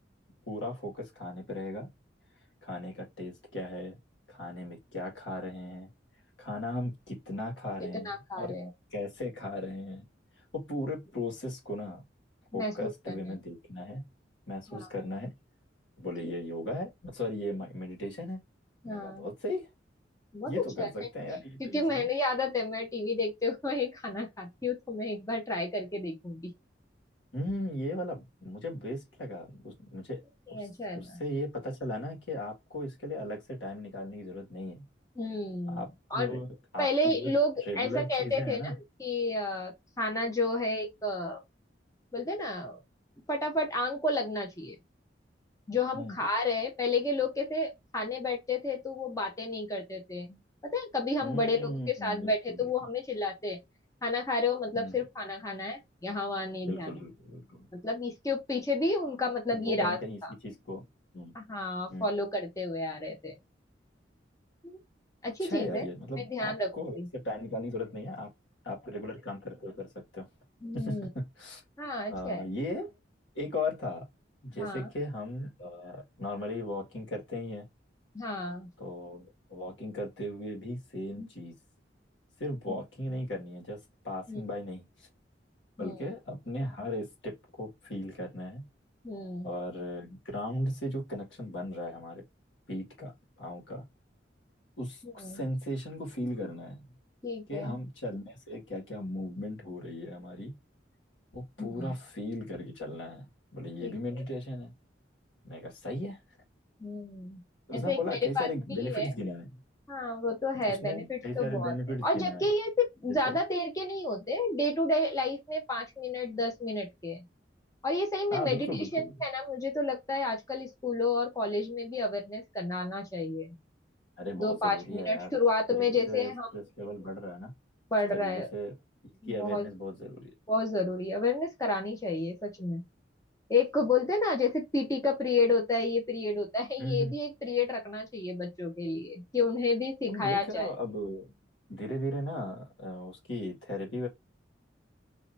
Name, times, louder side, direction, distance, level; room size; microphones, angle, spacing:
voice 1, 0.5-1.9 2.6-4.0 4.3-5.9 6.4-8.5 8.9-10.1 10.5-12.0 12.5-14.0 14.5-15.3 16.0-18.4 18.8-19.7 20.4-22.1 27.3-30.2 30.5-30.7 30.9-34.8 35.7-36.5 36.7-37.3 37.7-38.7 45.9-46.2 51.2-52.7 54.7-55.0 56.6-57.7 59.5-60.9 61.1-61.4 61.9-62.1 65.4-68.3 68.6-70.3 70.7-71.6 72.1-72.9 73.4-74.0 74.4-77.7 78.8-81.5 82.4-84.8 85.8-88.6 89.4-92.2 92.7-93.1 93.4-93.8 94.8-96.9 97.5-100.5 101.3-103.3 103.5-104.7 105.4-106.2 107.7-109.5 110.7-112.4 113.1-113.4 118.3-119.1 124.2-125.3 125.8-127.5 128.1-128.7 129.0-130.3 136.8-137.1 140.1-141.3 141.7-144.1, left 1 dB, 85° left, 2.0 m, -37 dB
voice 2, 7.9-8.7 12.5-13.4 14.7-15.1 16.2-16.3 18.8-19.3 20.3-21.1 21.6-26.5 30.5-31.2 35.2-35.8 36.1-36.4 36.8-38.7 39.0-41.4 42.1-42.8 43.3-44.7 45.7-53.6 54.0-57.0 57.7-60.3 61.3-63.3 64.6-64.8 65.2-65.9 66.2-66.7 67.0-67.1 70.6-71.1 71.8-72.5 74.5-74.9 78.1-78.7 81.2-81.3 84.3-84.4 85.8-86.0 89.0-89.5 95.2-95.4 97.2-97.8 101.6-101.9 103.8-103.9 106.8-107.4 107.7-108.5 108.8-109.1 109.9-111.7 112.0-117.2 117.8-123.5 124.4-126.5 127.9-128.5 129.2-129.7 130.5-132.8 133.5-140.7, left 2 dB, 20° left, 0.9 m, -31 dB
3.1 x 2.8 x 3.9 m
head